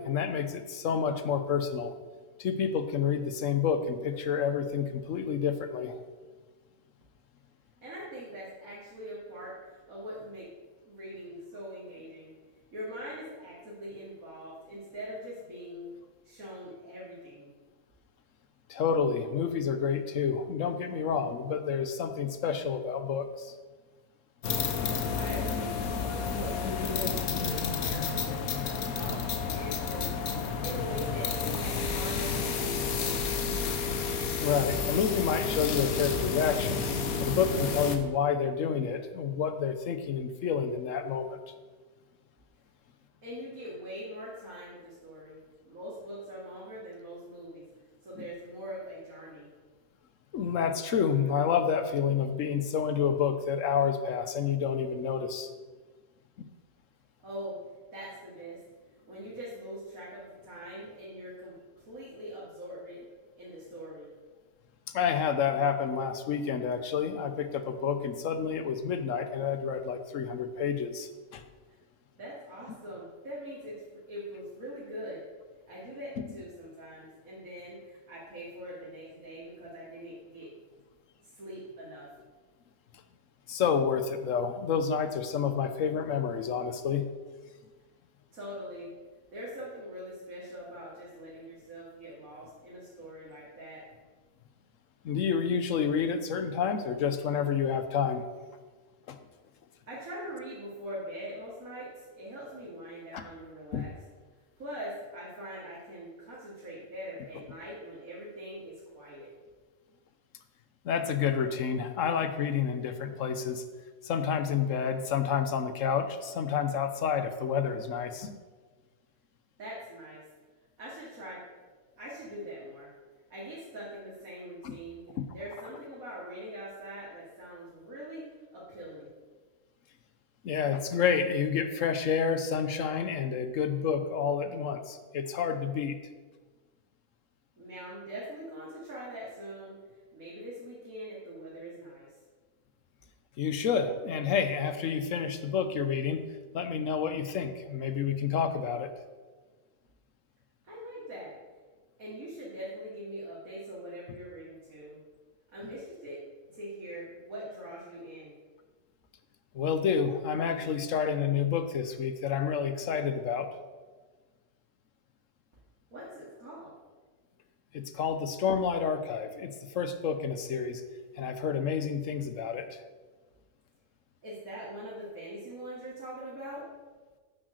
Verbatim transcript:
And that makes it so much more personal. Two people can read the same book and picture everything completely differently. And I think that's actually a part of what makes reading so engaging. Your mind is actively involved instead of just being shown everything. Totally. Movies are great too. Don't get me wrong, but there's something special about books. I agree. Books make stories richer, more compelling, and personal in a way that movies can hardly do. Right. A movie might show you a character's actions. A book can tell you why they're doing it, what they're thinking and feeling in that moment. And you get way more time with the story. Most books are longer than most movies, so there's more of a journey. That's true. I love that feeling of being so into a book that hours pass and you don't even notice. Oh, that's the best. When you just lose track of the time and you're completely absorbed in the story. I had that happen last weekend, actually. I picked up a book and suddenly it was midnight and I'd read like three hundred pages. That's awesome. That means it's it was really good. I do that too sometimes, and then I pay for it the next day because I didn't get sleep enough. So worth it, though. Those nights are some of my favorite memories, honestly. Totally. There's something really special about just letting yourself get lost in a story like that. Do you usually read at certain times or just whenever you have time? I try to read before bed most nights. It helps me wind down and relax. Plus, I find I can concentrate better at night when everything is quiet. That's a good routine. I like reading in different places. Sometimes in bed, sometimes on the couch, sometimes outside if the weather is nice. That's nice. I should try I should do that more. I get stuck in the same routine. There's something about reading outside that sounds really appealing. Yeah, it's great. You get fresh air, sunshine, and a good book all at once. It's hard to beat. Now I'm definitely going to try that soon. Maybe this weekend if the weather is nice. You should. And hey, after you finish the book you're reading, let me know what you think. Maybe we can talk about it. I like that. And you should definitely give me updates on whatever you're reading too. I'm interested to hear what draws you in. Will do. I'm actually starting a new book this week that I'm really excited about. What's it called? It's called The Stormlight Archive. It's the first book in a series, and I've heard amazing things about it. Is that one of the fantasy ones you're talking about?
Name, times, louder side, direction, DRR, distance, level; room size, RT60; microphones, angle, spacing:
voice 1, 0.0-2.0 2.4-6.0 18.7-23.5 34.4-36.9 37.2-41.5 48.2-48.3 50.3-55.5 64.9-71.4 83.5-87.1 95.0-98.2 99.1-99.2 103.1-103.2 103.7-103.8 110.8-113.6 114.0-118.4 124.6-124.7 125.2-125.3 130.4-136.0 143.4-146.2 146.5-148.9 159.5-163.5 167.7-170.8 171.2-172.8, left 7 dB, 65° left, 9 dB, 1.2 m, -29 dB
voice 2, 7.8-10.5 10.9-12.3 12.7-15.9 16.2-17.5 25.1-25.7 26.0-28.5 28.8-29.3 29.5-33.3 43.2-45.4 45.7-47.6 48.0-49.5 57.2-57.6 57.9-58.6 59.1-63.0 63.4-64.1 71.7-71.8 72.2-75.2 75.7-80.5 81.2-82.1 88.3-88.9 89.3-93.8 99.9-103.9 104.6-109.3 119.6-120.2 120.8-121.4 122.0-122.9 123.3-125.0 125.3-128.2 128.5-129.1 137.6-139.7 140.1-142.1 150.6-151.4 152.0-155.0 155.5-156.2 156.5-158.3 165.9-166.8 174.2-176.6, equal, 80° right, -7 dB, 2.9 m, -42 dB
sound 1, 24.4-38.0, left 5 dB, 90° left, 1.4 m, -31 dB
9.1 x 7.7 x 6.5 m, 1.4 s
omnidirectional pair, 1.5 m